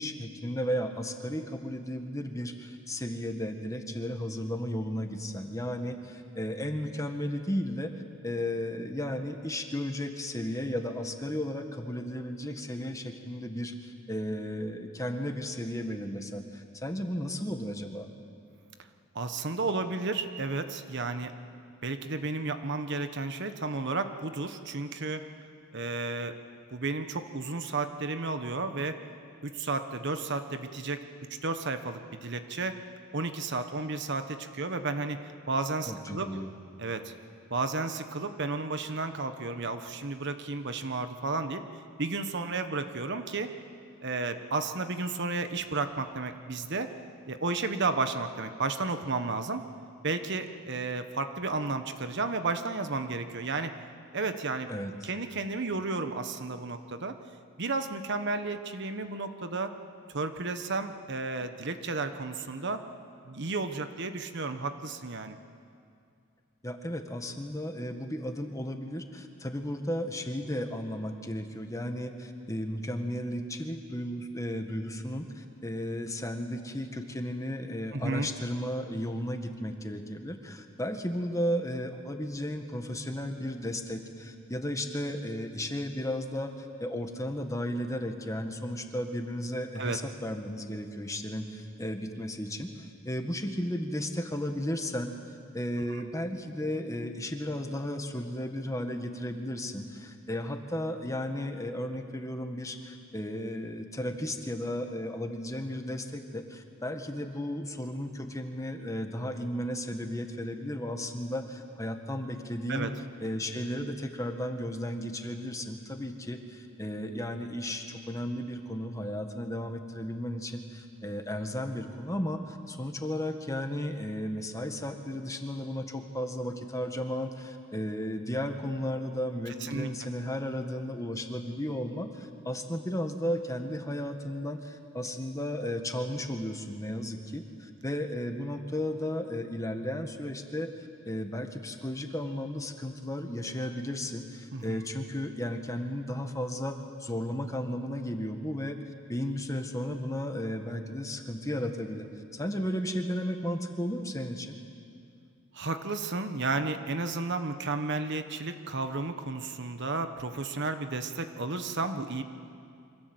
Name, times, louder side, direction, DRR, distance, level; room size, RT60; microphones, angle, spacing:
voice 1, 0.0-7.9 8.2-18.1 35.9-36.5 54.7-55.1 66.6-95.1 95.5-112.9 113.2-140.7 141.0-146.7 147.0-148.8 149.1-152.1 152.3-154.6, left 1 dB, 15° left, 5 dB, 1.7 m, -34 dB
voice 2, 19.1-21.3 21.8-25.2 25.7-26.4 26.7-29.0 29.4-31.0 31.4-32.8 33.1-36.3 36.8-37.1 37.5-41.6 42.0-43.6 44.0-46.9 47.3-49.7 50.0-53.7 54.1-54.7 55.0-57.2 57.6-59.7 60.1-62.8 63.2-65.4 77.9-78.3 89.8-90.0 95.9-96.0 112.7-112.9 129.6-129.9 144.5-144.8 155.5-162.2, right 3 dB, 60° right, 8 dB, 1.2 m, -32 dB
27.5 x 25.0 x 8.0 m, 2.4 s
head